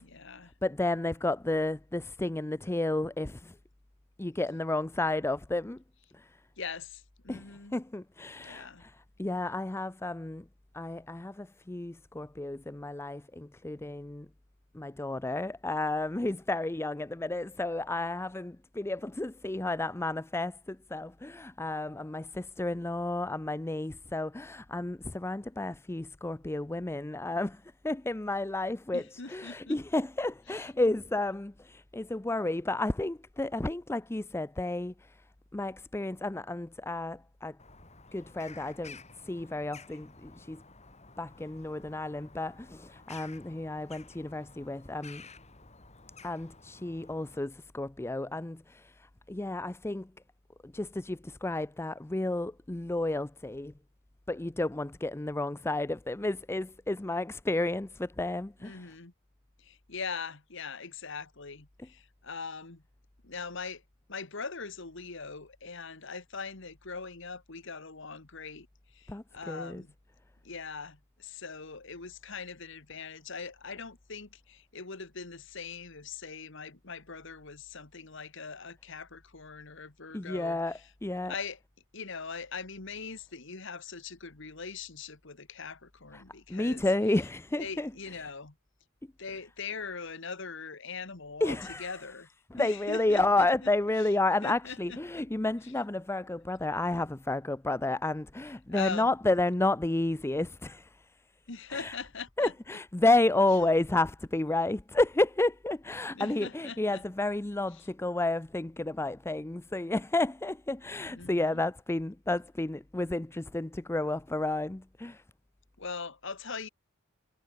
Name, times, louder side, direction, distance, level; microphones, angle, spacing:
voice 1, 0.0-0.5 6.6-7.7 8.4-8.8 28.9-29.8 30.5-30.6 58.6-59.1 59.6-62.8 63.2-63.8 64.1-68.7 68.9-69.9 70.4-80.9 81.2-81.6 81.9-86.9 87.6-88.5 89.2-92.3 92.6-93.5 94.0-94.1 94.4-95.0 95.6-95.7 98.7-99.1 101.5-102.5 103.6-103.7 106.1-107.0 111.1-111.7 115.8-116.7, left 5 dB, 65° left, 1.9 m, -41 dB
voice 2, 0.6-3.5 4.2-5.8 7.3-7.4 7.7-8.9 9.2-10.4 10.7-14.3 14.7-27.6 27.8-29.0 29.3-34.9 35.5-37.5 38.1-39.0 39.3-40.6 41.2-45.2 46.2-48.6 49.3-50.1 50.6-53.7 54.3-58.8 69.1-69.8 80.1-81.3 86.1-86.2 86.5-87.9 91.4-91.9 92.5-100.8 101.7-101.9 102.4-115.2, left 2 dB, 10° left, 0.5 m, -31 dB
Bird vocalization bird call bird song, 37.6-47.4, left 4 dB, 35° left, 7.6 m, -52 dB
head